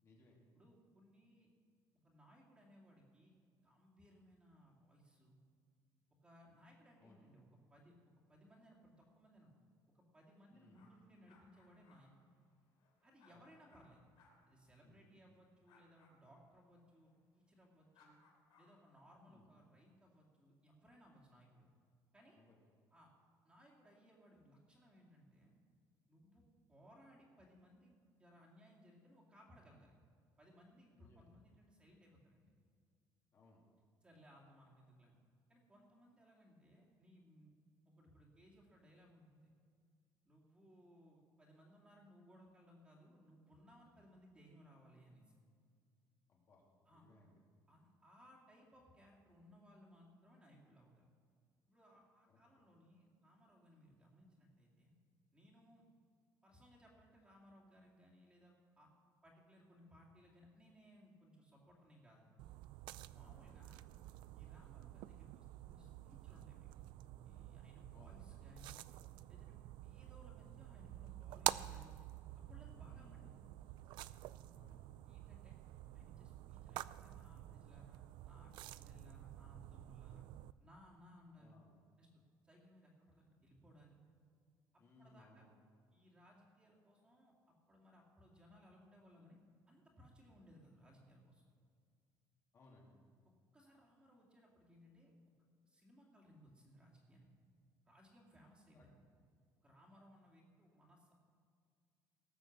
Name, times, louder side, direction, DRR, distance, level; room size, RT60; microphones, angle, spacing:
voice 1, 0.0-0.4 7.0-7.2 10.5-10.8 13.3-13.4 14.8-15.1 19.2-19.5 22.3-22.6 30.9-31.2 33.3-33.6 46.3-46.6 46.9-47.4 52.3-52.4 63.2-63.9 67.9-68.1 72.9-73.3 74.5-74.8 81.4-81.7 84.8-85.5 92.5-92.9 98.7-98.9, left 2 dB, 35° left, -2 dB, 2.8 m, -66 dB
voice 2, 0.5-1.5 2.0-3.4 3.6-5.4 6.2-8.0 8.3-9.5 9.9-12.3 13.0-14.0 14.5-18.2 18.6-21.7 22.1-22.4 22.9-23.1 23.4-25.5 26.1-27.9 28.2-29.9 30.4-32.6 34.0-35.1 35.5-37.5 37.9-39.5 40.2-45.2 46.9-47.1 47.7-51.1 51.7-54.9 55.3-55.8 56.4-58.9 59.2-62.3 63.1-63.9 64.3-66.7 67.2-68.8 69.3-69.5 69.8-72.0 72.4-73.4 75.1-75.5 75.9-80.3 80.6-81.6 82.0-82.1 82.4-84.0 84.7-85.5 85.9-87.3 87.7-89.4 89.7-91.4 93.5-95.1 95.6-97.3 97.8-99.0 99.6-101.1, equal, 15° right, -3 dB, 2.3 m, -64 dB
sound 1, 10.7-13.8 14.2-14.3 15.6-16.1 17.9-18.7, left 4 dB, 85° left, 3.4 m, -70 dB
sound 2, 62.4-80.5, right 15 dB, 80° right, 0.4 m, -48 dB
18.0 x 7.1 x 7.2 m, 2.1 s
cardioid pair, 165°, 8 cm